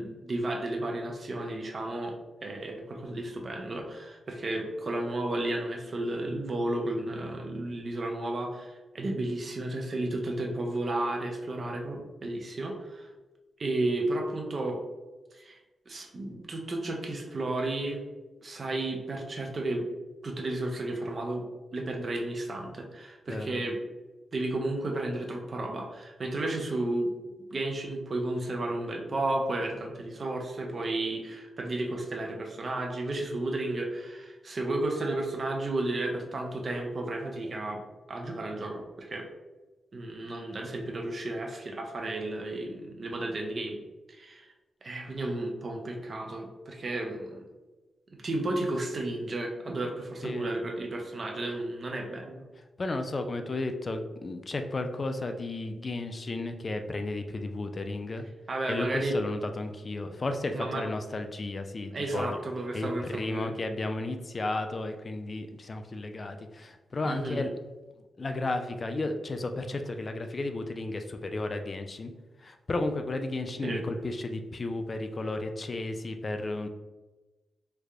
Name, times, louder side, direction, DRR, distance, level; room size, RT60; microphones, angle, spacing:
voice 1, 0.0-2.1 2.4-13.1 13.6-14.8 15.3-15.6 15.9-18.0 18.4-19.9 20.2-21.4 21.7-23.8 24.3-27.1 27.5-37.8 38.1-39.3 39.9-43.8 44.1-44.5 44.8-47.4 48.1-52.4 58.5-59.2 60.5-60.8 61.9-63.5 67.0-67.4 73.6-73.8, right 2 dB, 50° right, 1 dB, 0.7 m, -33 dB
voice 2, 23.3-23.6 50.2-50.6 52.8-58.3 58.7-62.4 62.7-67.5 68.2-72.1 72.4-76.7, left 2 dB, 45° left, 6 dB, 0.3 m, -33 dB
3.3 x 2.2 x 3.6 m, 1.2 s
cardioid pair, 60°, 0 cm